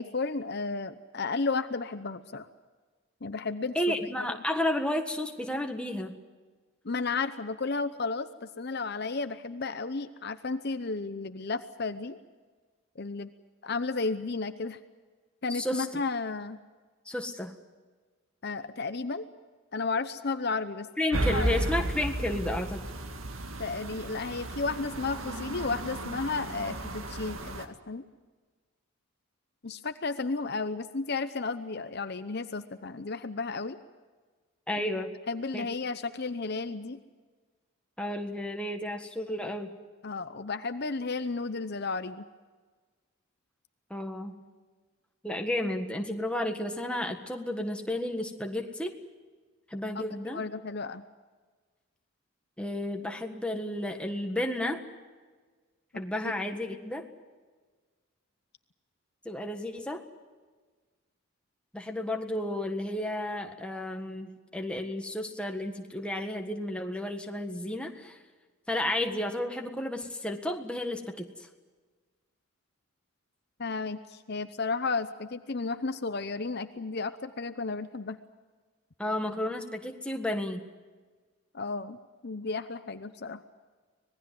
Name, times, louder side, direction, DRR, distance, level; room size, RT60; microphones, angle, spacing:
voice 1, 0.0-2.5 3.2-4.3 6.8-12.2 13.0-13.3 13.6-14.8 15.4-16.6 18.4-19.3 19.7-20.9 21.3-21.5 23.6-28.0 29.6-33.8 34.8-34.9 35.3-37.0 40.0-42.2 49.9-50.0 50.3-51.0 56.2-56.3 73.6-78.2 81.5-82.0 82.2-83.4, left 4 dB, 50° left, 10 dB, 0.8 m, -33 dB
voice 2, 3.8-6.2 15.5-15.9 17.1-17.6 21.0-22.8 26.7-26.8 34.7-35.1 35.5-35.7 38.0-39.7 43.9-44.4 45.2-48.9 49.7-50.4 52.6-54.8 56.0-57.1 59.3-60.0 61.7-68.2 68.7-71.5 79.0-80.7, left 1 dB, 5° left, 3 dB, 1.7 m, -32 dB
sound 1, 21.1-27.7, right 1 dB, 70° right, 2.1 m, -34 dB
26.0 x 19.5 x 7.8 m, 1.4 s
head